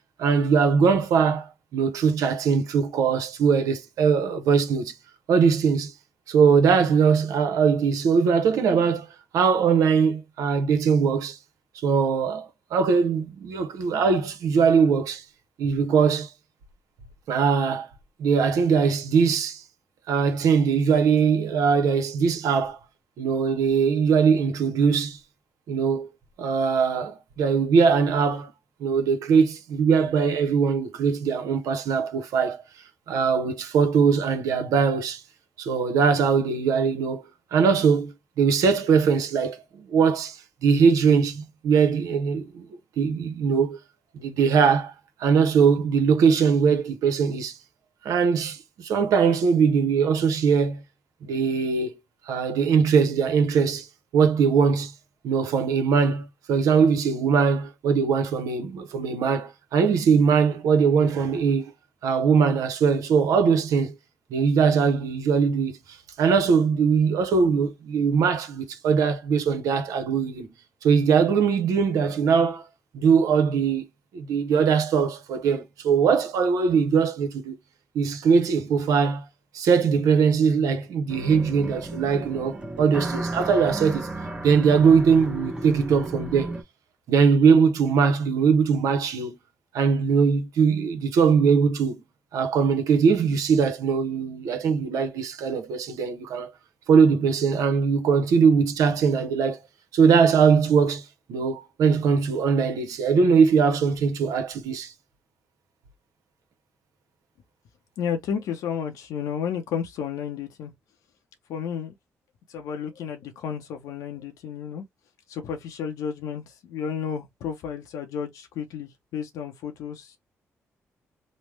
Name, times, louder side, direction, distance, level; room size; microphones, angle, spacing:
voice 1, 0.2-4.9 5.3-5.9 6.3-9.1 9.3-11.4 11.7-15.2 15.6-16.3 17.3-17.9 18.2-19.6 20.1-22.8 23.2-25.2 25.7-26.1 26.4-28.5 28.8-32.6 33.1-35.2 35.6-37.2 37.5-42.7 43.0-43.8 44.1-44.9 45.2-47.6 48.0-50.8 51.2-52.0 52.3-53.9 54.1-54.9 55.2-61.7 62.0-64.0 64.3-70.5 70.8-72.6 72.9-73.9 74.1-77.6 77.9-79.2 79.5-84.1 84.4-86.5 87.1-89.4 89.7-92.0 92.3-96.5 96.9-99.6 99.9-104.9, right 6 dB, 80° right, 0.7 m, -21 dB
sound 1, 81.1-86.6, right 2 dB, 15° right, 0.9 m, -33 dB
voice 2, 108.0-110.7 111.5-111.9 112.5-114.8 115.3-120.2, left 7 dB, 85° left, 0.7 m, -32 dB
3.2 x 2.1 x 3.2 m
cardioid pair, 70°, 6 cm